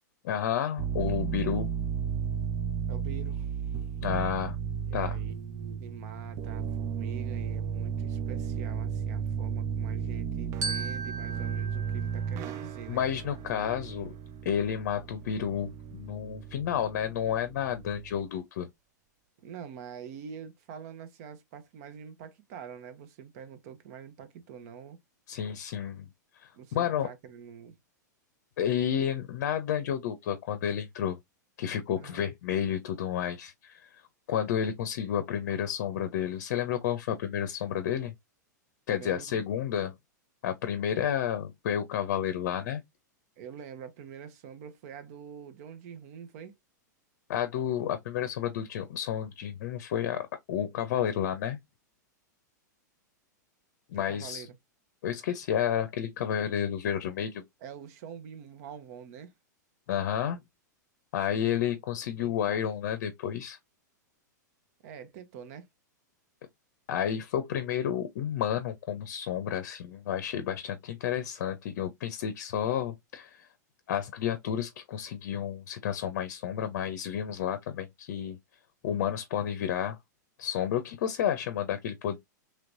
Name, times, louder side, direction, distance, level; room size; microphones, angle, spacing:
voice 1, 0.2-1.7 4.0-4.6 4.9-5.2 12.9-14.1 14.4-18.7 25.3-26.1 26.4-27.1 28.6-31.2 31.6-34.0 34.3-38.1 38.9-39.9 40.4-42.8 47.3-51.6 53.9-54.4 55.0-57.4 59.9-60.4 61.1-63.6 66.9-73.5 73.9-78.4 78.8-80.0 80.4-82.2, left 9 dB, 60° left, 0.6 m, -31 dB
sound 1, 0.8-18.2, right 7 dB, 35° right, 0.3 m, -34 dB
voice 2, 2.9-3.8 4.8-13.1 19.4-25.0 26.5-27.8 31.9-32.3 38.9-39.4 43.4-46.5 53.9-54.6 57.6-59.3 61.3-62.6 64.8-65.7, right 7 dB, 55° right, 0.9 m, -45 dB
Glockenspiel, 10.6-13.1, right 4 dB, 75° right, 1.3 m, -38 dB
3.2 x 3.0 x 2.5 m
hypercardioid pair, 105°, 10 cm